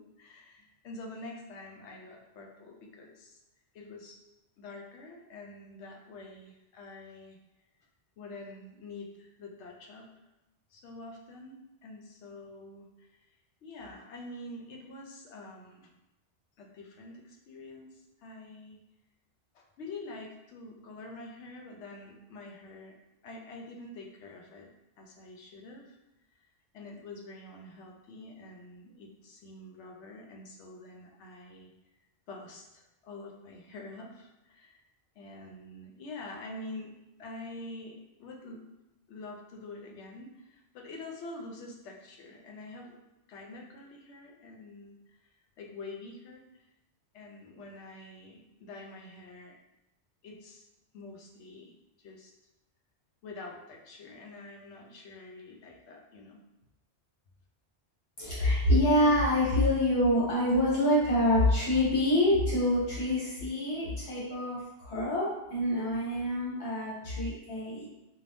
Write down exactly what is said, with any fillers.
And so the next time I got purple because it was darker, and that way I wouldn't need the touch up so often. And so, yeah, I mean, it was um, a different experience. I really like to color my hair, but then my hair, I, I didn't take care of it as I should have. And it was very unhealthy and it seemed rubber. And so then I buzzed all of my hair off. And yeah, I mean, I would l- love to do it again, but it also loses texture. And I have kind of curly hair and like wavy hair. And when I dye my hair, it's mostly just without texture. And I'm not sure I really like that, you know? Yeah, I feel you. I was like a three B to three C type of curl, and now I am a three A.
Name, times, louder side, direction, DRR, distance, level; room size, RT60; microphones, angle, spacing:
voice 1, 0.0-3.4 3.7-4.2 4.6-7.4 8.2-10.1 10.7-13.1 13.6-15.9 16.6-18.8 19.5-23.0 23.2-24.7 25.0-26.0 26.7-31.7 32.3-34.8 35.2-36.9 37.2-38.6 39.1-43.0 43.3-45.3 45.6-46.6 47.1-49.6 50.2-50.7 50.9-52.3 53.2-56.4, left 2 dB, 80° left, 1 dB, 0.9 m, -46 dB
voice 2, 58.2-67.9, left 1 dB, 60° left, -7 dB, 1.0 m, -26 dB
2.5 x 2.3 x 3.4 m, 0.95 s
omnidirectional pair, 1.2 m